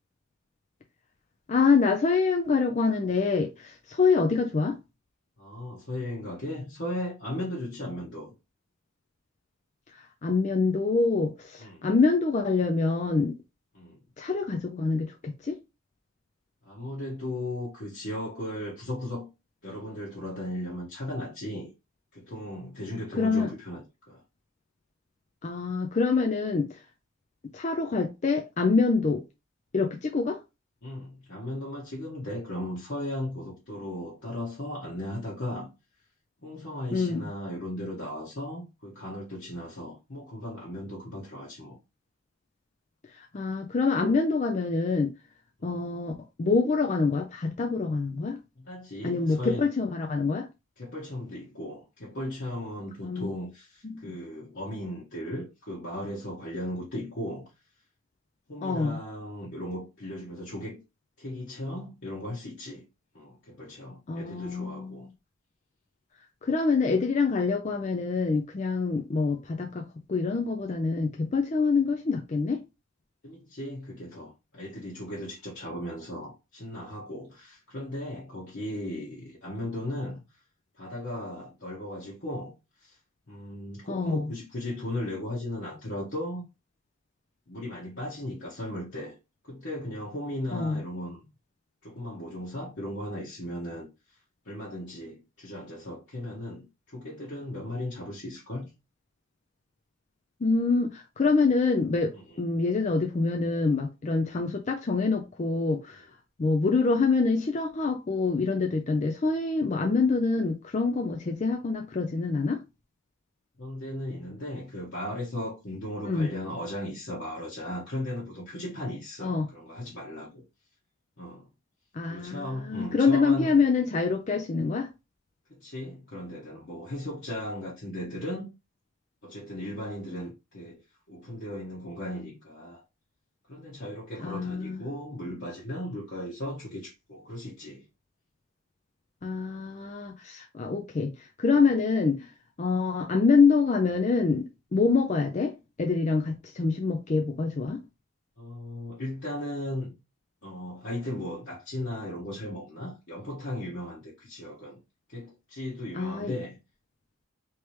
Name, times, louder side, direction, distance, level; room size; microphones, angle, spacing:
voice 1, 1.5-4.8 9.9-13.4 14.2-15.6 23.2-23.5 25.4-26.8 27.5-29.2 29.7-30.4 36.9-37.3 43.1-45.1 45.6-48.4 49.0-50.5 53.0-53.3 53.9-54.0 58.6-59.0 64.1-65.1 66.4-72.6 83.9-84.3 90.5-90.8 100.4-106.1 106.4-112.6 116.0-116.3 119.2-119.5 121.9-124.9 134.2-134.8 139.2-142.3 142.6-147.8 155.9-156.3, left 4 dB, 35° left, 0.4 m, -26 dB
voice 2, 5.4-8.3 11.6-11.9 13.7-14.0 16.6-19.3 19.6-21.7 22.1-24.2 30.8-35.7 36.4-41.8 45.6-45.7 48.6-49.7 50.8-57.5 58.5-60.8 61.2-62.8 63.1-65.1 73.2-80.2 80.8-82.5 82.8-83.0 83.3-86.5 87.5-89.2 89.4-91.3 91.8-93.9 94.4-98.7 102.1-102.4 113.6-120.4 121.2-121.5 122.1-123.6 125.5-128.5 129.2-130.8 131.1-132.8 133.5-137.9 148.4-149.9 150.4-154.8 155.1-156.6, left 1 dB, 55° left, 1.1 m, -36 dB
3.3 x 3.0 x 3.1 m
head